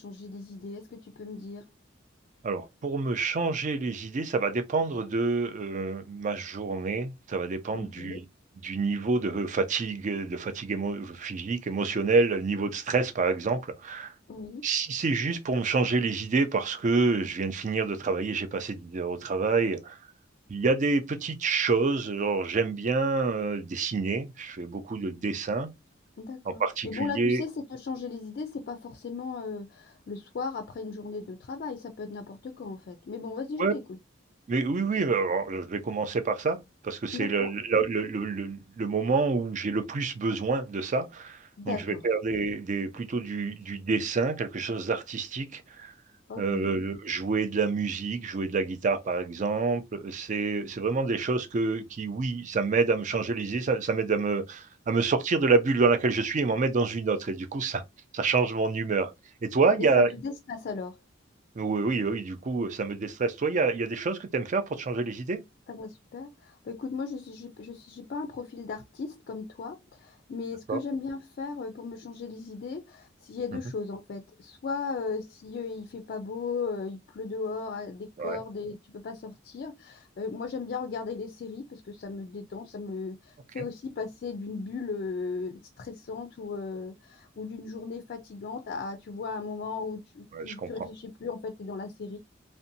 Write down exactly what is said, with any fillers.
changer des idées? Est-ce que tu peux me dire? Alors, pour me changer les idées, ça va dépendre de, heu, ma journée, ça va dépendre OK. du du niveau de fatigue, de fatigue émo physique, émotionnelle, le niveau de stress, par exemple. Oui. Si c'est juste pour me changer les idées parce que je viens de finir de travailler, j'ai passé dix heures au travail, il y a des petites choses, genre j'aime bien, heu, dessiner, je fais beaucoup de dessins, en D'accord. Mais bon, là, tu sais, particulier c'est te changer les idées, c'est pas forcément, heu, le soir après une journée de travail, ça peut être n'importe quand, en fait. Mais bon, vas-y, je ouais. t'écoute. Mais oui, oui, alors je vais commencer par ça, parce que c'est le D'accord. le le le le le moment où j'ai le plus besoin de ça. Donc je vais D'accord. faire des des plutôt du du dessin, quelque chose d'artistique, OK. heu, jouer de la musique, jouer de la guitare par exemple. C'est c'est vraiment des choses que qui oui, ça m'aide à me changer les idées, ça ça m'aide à me à me sortir de la bulle dans laquelle je suis et m'en mettre dans une autre et du coup ça ça change mon humeur. Et toi, il y Et ça a te déstresse alors? oui, oui, oui, du coup, ça me déstresse. Toi, il y a il y a des choses que tu aimes faire pour te changer les idées? Ah bah, super. Bah, écoute, moi, je suis j'ai je suis j'ai pas un profil d'artiste comme toi, mais ce que D'accord. j'aime bien faire, heu, pour me changer les idées, s'il y a deux Mmh. choses, en fait. Soit, heu, si, heu, il fait pas beau, heu, il pleut dehors, à des Ouais, cordes et tu peux pas sortir, heu, moi, j'aime bien regarder des séries parce que ça me détend, ça me fait OK. aussi passer d'une bulle, heu, stressante ou, heu, ou d'une journée fatigante à, tu vois, un moment où tu Ouais, je tu tu comprends. réfléchis plus, en fait, tu es dans la série.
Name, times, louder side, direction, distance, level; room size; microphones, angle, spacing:
voice 1, 0.0-1.7 7.7-8.2 14.3-14.7 26.2-33.8 37.1-37.5 41.6-42.0 46.3-46.7 59.8-61.0 65.7-92.2, left 4 dB, 50° left, 0.3 m, -37 dB
voice 2, 2.4-8.3 8.6-14.1 14.6-20.0 20.5-25.7 26.5-27.4 33.6-33.7 34.5-45.9 46.4-57.8 58.1-59.1 59.4-60.1 61.6-65.4 70.7-70.8 78.2-78.4 83.6-83.7 90.3-90.7, right 4 dB, 40° right, 0.4 m, -27 dB
2.6 x 2.1 x 2.6 m
head